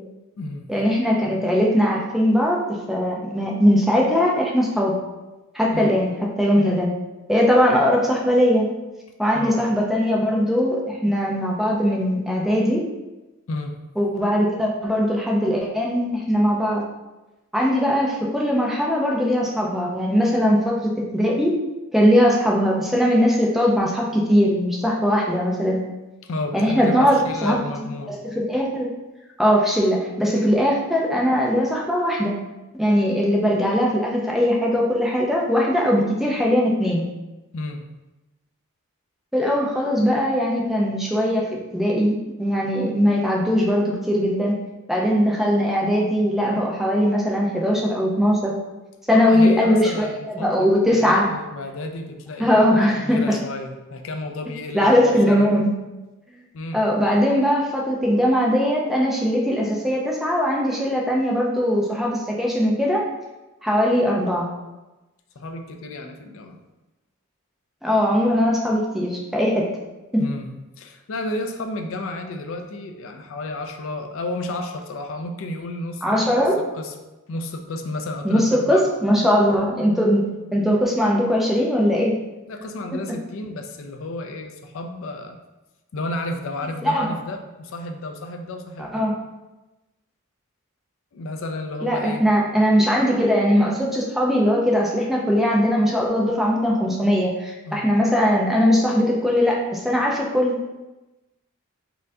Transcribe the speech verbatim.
يعني احنا كانت عيلتنا عارفين بعض، فمن ساعتها احنا صحاب حتى مم. الآن، حتى يومنا ده. هي طبعا أقرب صاحبة ليا. وعندي اه. صاحبة تانية برضو احنا مع بعض من إعدادي، مم. وبعد كده برضو لحد الآن احنا مع بعض. عندي بقى في كل مرحلة برضو ليها أصحابها، يعني مثلا فترة ابتدائي كان ليها أصحابها، بس أنا من الناس اللي بتقعد مع أصحاب كتير، مش صاحبة واحدة مثلا. اه، يعني بتحب احنا تبقى في بنقعد شلة صحاب او كتير، مجموعة. بس في الآخر اه في شلة، بس في الآخر أنا ليا صاحبة واحدة، يعني اللي برجع لها في الآخر في أي حاجة وكل حاجة واحدة، أو بالكتير حاليا اتنين. مم. في الأول خالص بقى يعني كان شوية في ابتدائي، يعني ما يتعدوش برضو كتير جدا. بعدين دخلنا إعدادي، لا بقوا حوالي مثلا حداشر أو اتناشر. اه، ثانوي هي قلوا شوية، مثلا فترة بقوا تسعة. ابتدائي واعدادي بتلاقي اه العدد كبيرة شوية، بعد كده الموضوع بيقل العدد شوية في في ثانوي. الليمون. امم. اه بعدين بقى في فترة الجامعة ديت أنا شلتي الأساسية تسعة، وعندي شلة تانية برضو صحاب السكاشن وكده حوالي أربعة. صحابي كتير يعني في الجامعة. اه عموما أنا أصحابي كتير في أي حتة. امم. لا، انا ليا اصحاب من الجامعة عادي دلوقتي، يعني حوالي عشرة، او مش عشرة بصراحة، ممكن يقول نص نص عشرة. القسم. نص القسم مثلا او تلات نص ارباعه. القسم ما شاء الله. انتوا انتوا القسم عندكم عشرين ولا ايه؟ لا، القسم عندنا ستين، بس اللي هو ايه صحاب، آه، لو انا عارف ده وعارف ده لا. وعارف ده وصاحب ده وصاحب ده وصاحب ده. اه مثلا اللي لا، هو ايه. احنا انا مش عندي كده، يعني ما اقصدش صحابي اللي هو كده، اصل احنا الكليه عندنا ما شاء الله الدفعه ممكن خمسمية. اه. فاحنا مثلا انا مش صاحبه الكل لا، بس انا عارفه الكل.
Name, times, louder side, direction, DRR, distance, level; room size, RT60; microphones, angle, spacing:
voice 1, 0.7-4.9 5.5-6.1 6.4-6.9 7.3-8.7 9.2-12.8 14.0-16.8 17.5-21.5 21.9-25.8 26.5-27.6 28.1-28.9 29.4-32.3 32.7-37.0 39.3-41.5 41.7-44.5 44.9-48.5 49.1-51.3 52.4-53.4 54.7-55.7 56.7-63.0 63.6-64.5 67.8-69.7 70.1-70.2 76.0-76.6 78.2-80.2 80.5-82.2 86.8-87.1 88.8-89.1 91.8-100.5, equal, ahead, -3 dB, 0.5 m, -20 dB
voice 2, 26.2-28.2 37.5-37.8 49.1-55.5 56.5-56.9 65.4-66.6 70.2-70.5 70.8-76.4 76.7-76.9 77.3-78.8 82.5-85.4 85.9-89.0 91.1-92.2 97.6-97.9, left 2 dB, 60° left, 5 dB, 0.4 m, -32 dB
4.3 x 3.7 x 2.7 m, 1.1 s
head